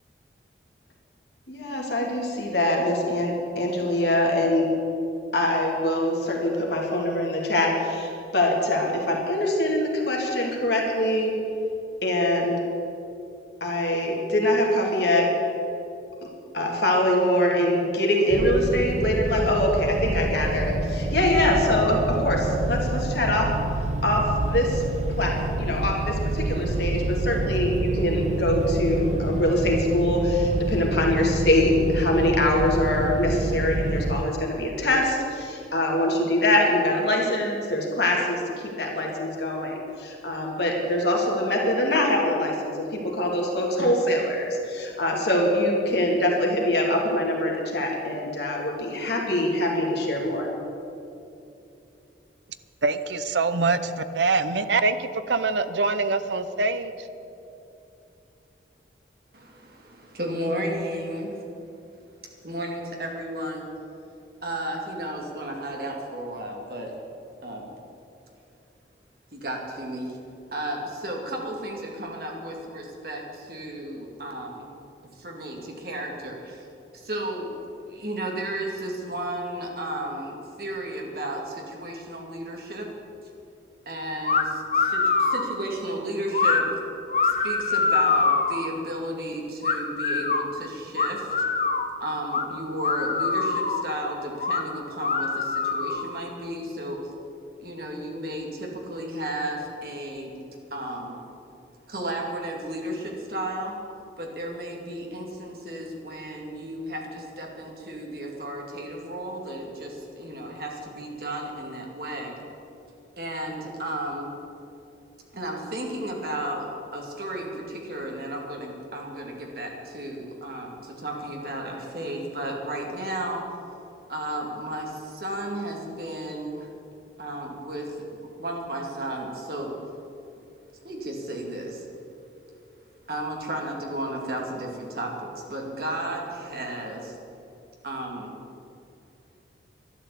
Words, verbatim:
Yes, I do see that, Miss An Angelia, and I will certainly put my phone number in the chat. But um, if I'm understanding the question correctly, and I did not have coffee yet, uh, following more in getting in real estate later in life. Oh, okay, I think I gathered it. Yeah, yeah. So of course, let's let's chat off off this platform, you know, off this particular stage. But certainly, you can go to a real estate school, depending upon your state, how many hours are necessary, and there's always going to be a test. Uh, once you do that, you've got a license. There's classes to keep that license going. Uh, but there's also the method of not having a license, and people call those folks wholesalers. Uh, so you can definitely hit me up. I'll put my number in the chat, and uh, would be happy, happy to share more. Thank you so much for that. Thank you for coming, joining us on stage. Good morning. Good morning to everyone. Uh, you know, I was going to hide out for a while, but um, he got to me. Uh, so a couple things are coming up with respect to, um, for me, to character. So, you know, there is this one um, theory about situational leadership, and situational leadership speaks about the ability to be able to shift um, your leadership style depending upon what the situation might be. So, you know, you may typically have a um, collaborative leadership style, but there may be instances when you have to step into the authoritative role, that it just, you know, it has to be done in that way. And, um, and I'm thinking about a story in particular, and then I'm going to I'm going to get back to um, to talking about our faith. But right now, uh, my son has been um, with one of my sons. So let me just say this. I'm gonna try not to go on a thousand different topics, but God has um,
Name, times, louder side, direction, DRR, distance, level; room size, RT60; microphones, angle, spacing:
voice 1, 1.5-4.7 5.3-11.3 12.0-12.5 13.6-15.3 16.5-23.5 24.0-24.8 25.2-38.4 38.8-50.5, left 1 dB, 65° left, -1 dB, 2.5 m, -23 dB
sound 1, 18.3-34.2, right 2 dB, 40° right, 0.6 m, -27 dB
voice 2, 52.8-56.9, right 3 dB, 75° right, 11 dB, 0.7 m, -24 dB
voice 3, 59.3-61.4 62.4-63.7 64.4-66.9 67.4-67.8 69.3-70.2 70.5-74.7 75.1-76.7 76.9-77.5 77.9-82.9 83.9-86.7 87.2-91.3 92.0-97.0 97.6-100.4 100.7-101.2 101.9-103.8 104.2-112.4 113.2-114.3 115.3-123.4 124.1-126.7 127.2-127.9 128.4-129.8 130.8-131.8 133.1-137.1 137.8-138.3, right 1 dB, 55° right, 0 dB, 2.5 m, -33 dB
sound 2, 84.2-84.4 84.7-85.5 86.3-86.6 87.1-88.6 89.6-90.4 90.9-91.9 92.3-92.4 92.8-93.8 94.4-94.6 95.0-96.1, left 4 dB, 40° left, 0.9 m, -24 dB
12.0 x 11.0 x 8.4 m, 2.8 s
head